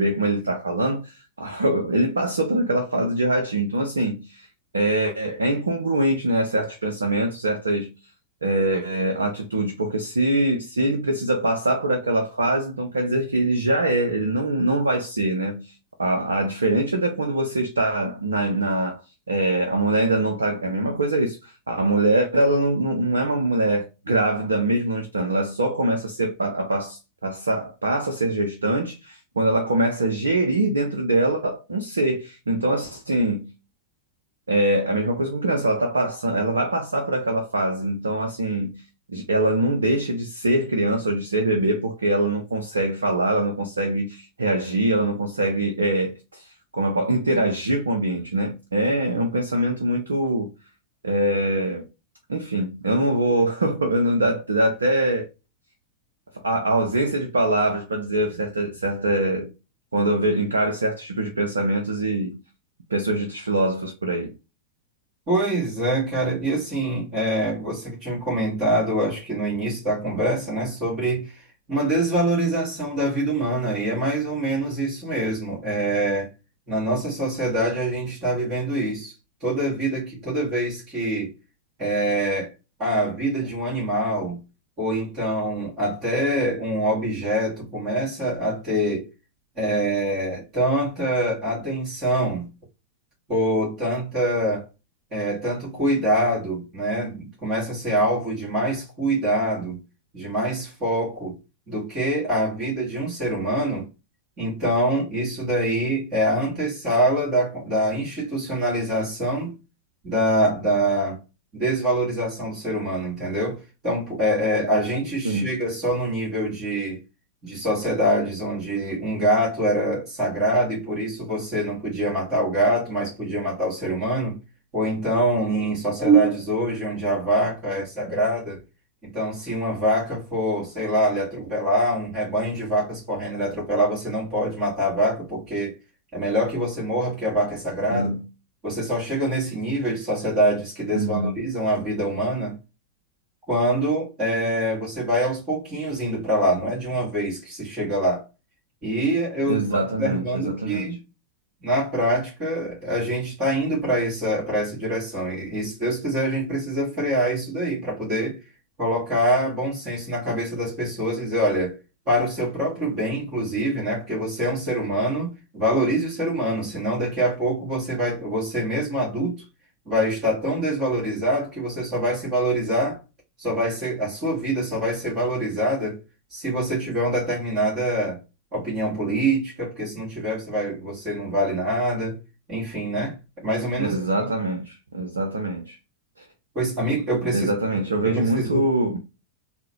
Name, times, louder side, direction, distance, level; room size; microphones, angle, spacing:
voice 1, 0.0-4.5 4.7-7.9 8.4-15.7 16.0-19.0 19.3-33.5 34.5-38.8 39.1-46.5 46.7-50.5 51.0-51.9 52.3-55.3 56.4-59.5 59.9-62.4 62.9-64.3 115.2-115.6 137.9-138.3 140.9-141.3 149.4-151.0 183.8-185.8 187.3-189.0, right 1 dB, 75° right, 0.5 m, -23 dB
voice 2, 65.3-76.3 76.7-79.1 79.4-81.3 81.8-82.5 82.8-84.4 84.8-89.1 89.6-92.5 93.3-94.7 95.1-99.8 100.1-101.3 101.7-103.9 104.4-109.5 110.0-111.2 111.5-117.0 117.4-124.4 124.7-128.6 129.0-135.7 136.1-138.1 138.6-142.6 143.5-148.2 148.8-151.0 151.6-158.4 158.8-161.7 162.1-169.4 169.9-173.0 173.4-176.0 176.3-178.2 178.5-182.2 182.5-184.0 186.6-187.5 188.0-188.7, right 1 dB, 35° right, 1.9 m, -24 dB
3.8 x 2.1 x 2.7 m
figure-of-eight pair, 90°, 0 cm